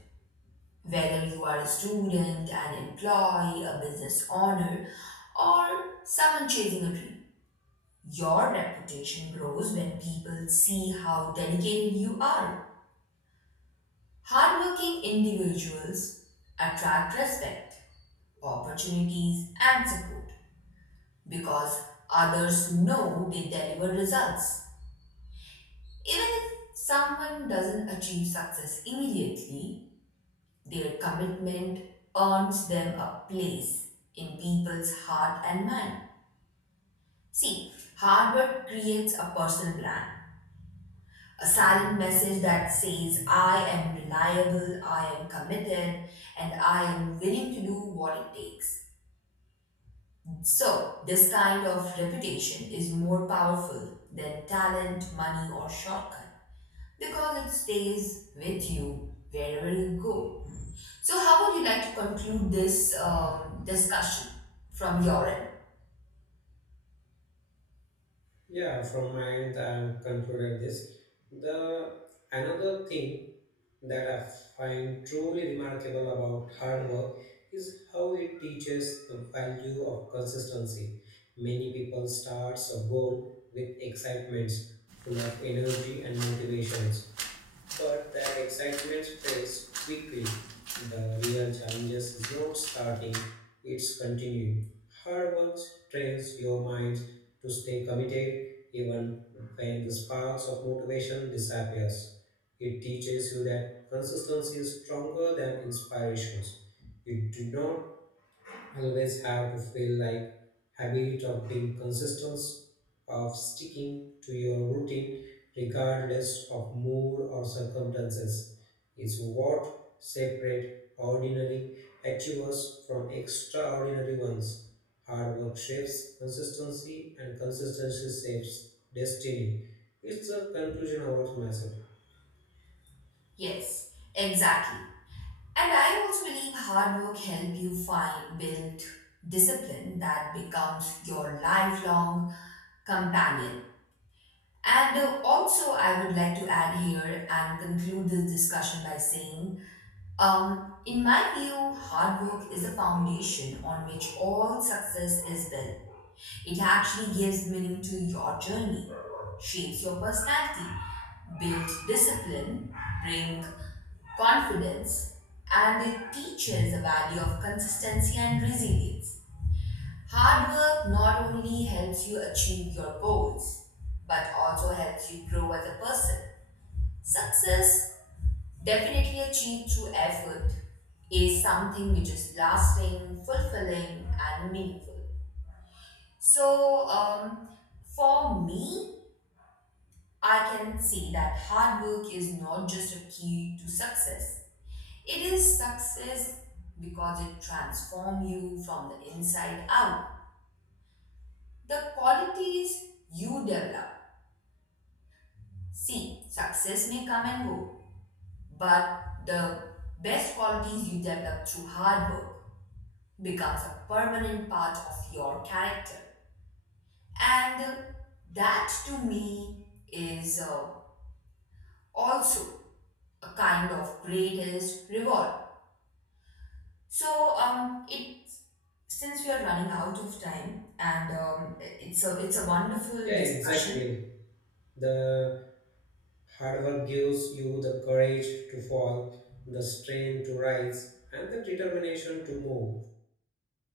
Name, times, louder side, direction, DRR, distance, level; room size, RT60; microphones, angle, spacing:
voice 1, 0.8-7.1 8.0-12.6 14.2-16.1 16.6-17.6 18.4-20.2 21.3-21.8 22.1-24.6 25.4-25.6 26.0-26.5 26.8-29.7 30.6-31.8 32.1-33.7 34.2-36.0 37.4-40.3 41.1-48.7 50.2-56.2 57.0-64.3 64.8-65.5 133.4-133.8 134.1-134.8 135.1-135.3 135.5-138.9 139.2-143.6 144.6-149.8 150.2-163.7 164.0-165.0 165.5-169.0 169.4-173.5 174.0-176.2 176.7-178.3 178.6-180.6 181.1-185.0 185.7-185.9 186.2-187.4 188.0-188.9 190.2-194.2 194.7-196.3 196.8-200.0 201.6-202.8 203.1-203.9 205.8-207.7 208.5-209.6 210.0-212.3 213.2-216.0 217.2-217.8 218.3-219.6 219.9-220.7 221.9-222.5 223.2-225.4 226.9-228.1 228.9-233.8, left 2 dB, 35° left, -6 dB, 0.6 m, -28 dB
voice 2, 68.5-70.8 71.3-72.0 72.3-73.2 73.8-83.3 83.5-84.6 85.1-87.0 87.7-90.3 90.8-93.2 93.6-94.6 94.9-97.1 97.4-102.0 102.6-106.5 106.8-107.9 108.4-110.3 110.8-112.5 113.1-118.4 119.0-119.7 120.0-120.7 121.0-124.6 125.1-128.6 128.9-129.6 130.0-131.8 233.0-234.0 234.8-235.4 236.3-239.1 239.5-240.8 241.1-242.9, equal, 75° left, -3 dB, 0.8 m, -33 dB
sound 1, 84.9-93.2, right 5 dB, 70° right, 0.3 m, -42 dB
2.3 x 2.2 x 2.6 m, 0.73 s
head